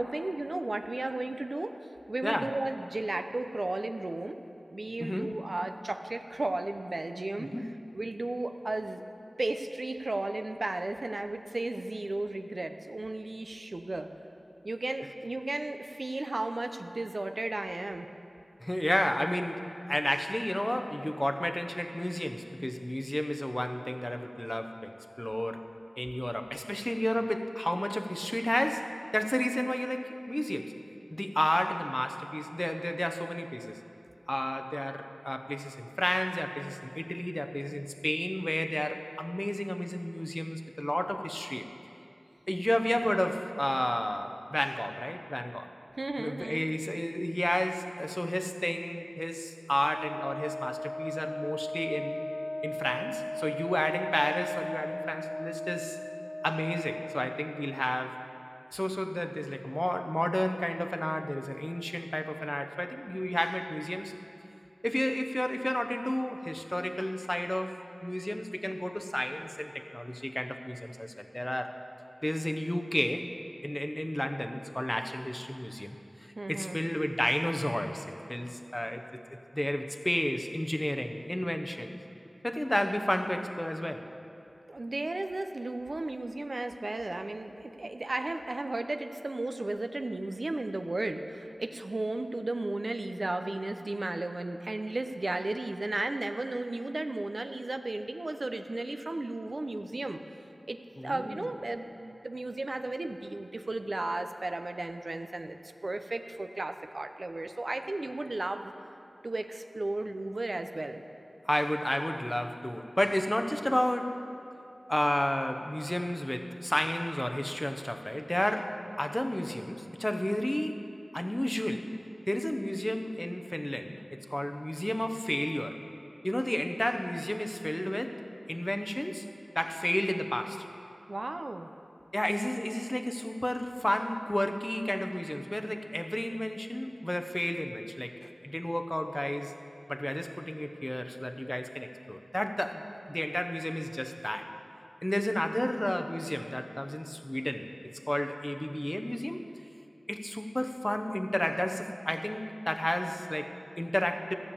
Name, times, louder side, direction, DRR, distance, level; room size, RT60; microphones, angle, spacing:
voice 1, 0.0-1.7 2.1-4.4 4.7-7.5 7.9-9.0 9.4-14.1 14.6-18.1 46.0-46.6 76.4-76.8 84.7-100.2 100.7-100.8 101.0-108.7 109.2-111.0 131.1-131.7, right 2 dB, 60° right, 7 dB, 0.6 m, -34 dB
voice 2, 5.0-5.3 7.5-7.7 18.6-25.7 26.0-30.8 31.1-33.8 34.3-41.7 42.5-45.7 46.2-52.2 52.6-56.0 56.4-58.2 58.7-64.1 64.8-71.7 72.2-73.4 73.6-76.0 76.5-79.0 79.5-82.0 82.4-84.1 101.0-101.4 111.4-114.3 114.9-120.8 121.1-121.9 122.3-125.8 126.2-128.2 128.5-129.3 129.5-130.7 132.1-139.5 139.9-144.5 145.0-147.7 148.1-149.4 150.1-154.3, left 1 dB, 20° left, 6 dB, 0.8 m, -32 dB
Wind instrument woodwind instrument, 49.8-57.6, left 1 dB, 10° right, 1.9 m, -37 dB
15.0 x 7.0 x 7.0 m, 2.7 s
wide cardioid pair, 55°, 0 cm